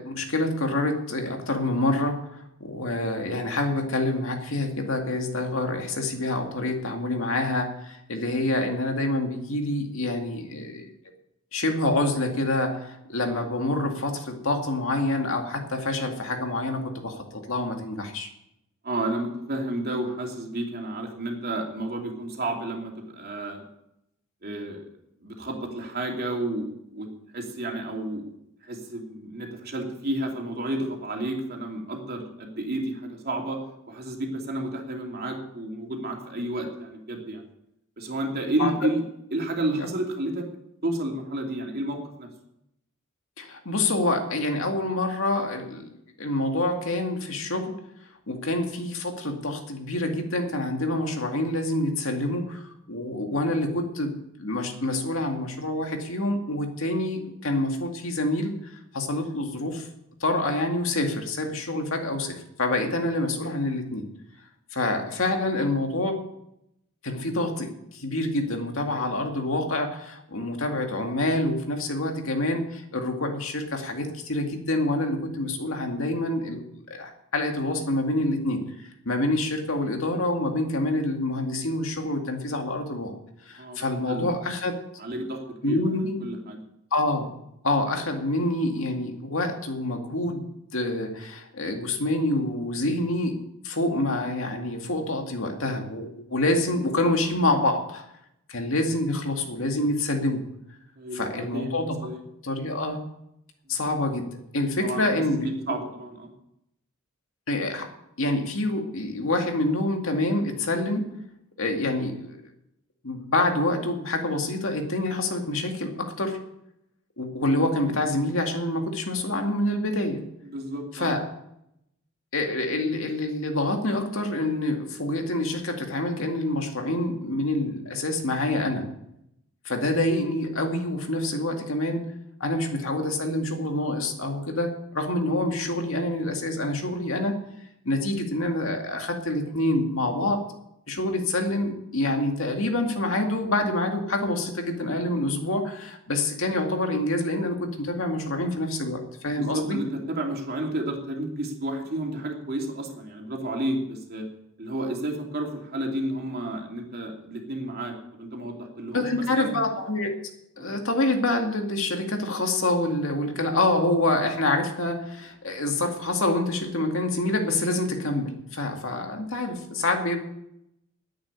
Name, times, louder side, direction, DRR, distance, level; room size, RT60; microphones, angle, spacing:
voice 1, 0.0-10.9 11.5-18.3 38.6-38.7 39.7-39.9 43.4-45.8 46.2-47.8 48.3-59.9 60.2-64.0 64.7-66.3 67.0-78.6 79.1-83.1 83.5-84.7 85.6-86.2 86.9-87.3 87.6-90.5 90.7-93.4 93.6-98.0 98.5-100.4 101.1-102.0 102.4-103.0 103.7-104.3 104.5-105.5 107.5-107.9 108.2-111.1 111.6-112.4 113.0-116.4 117.2-120.2 120.9-121.2 122.3-128.9 129.6-132.1 132.4-137.4 137.8-140.4 140.9-149.8 158.9-160.1 160.6-170.2, left 2 dB, 70° left, 3 dB, 2.2 m, -27 dB
voice 2, 18.8-23.6 24.4-24.8 25.2-27.1 27.3-28.3 28.6-33.6 33.9-37.4 38.0-39.0 39.3-40.5 40.8-42.3 62.8-63.0 83.6-83.8 84.1-84.3 85.0-86.6 101.0-102.2 103.7-103.8 104.8-105.1 105.4-106.3 120.4-121.2 149.3-154.2 154.6-159.5 160.6-160.7 163.4-163.6, right 1 dB, 50° right, 1 dB, 2.8 m, -31 dB
10.5 x 9.0 x 9.8 m, 0.80 s
head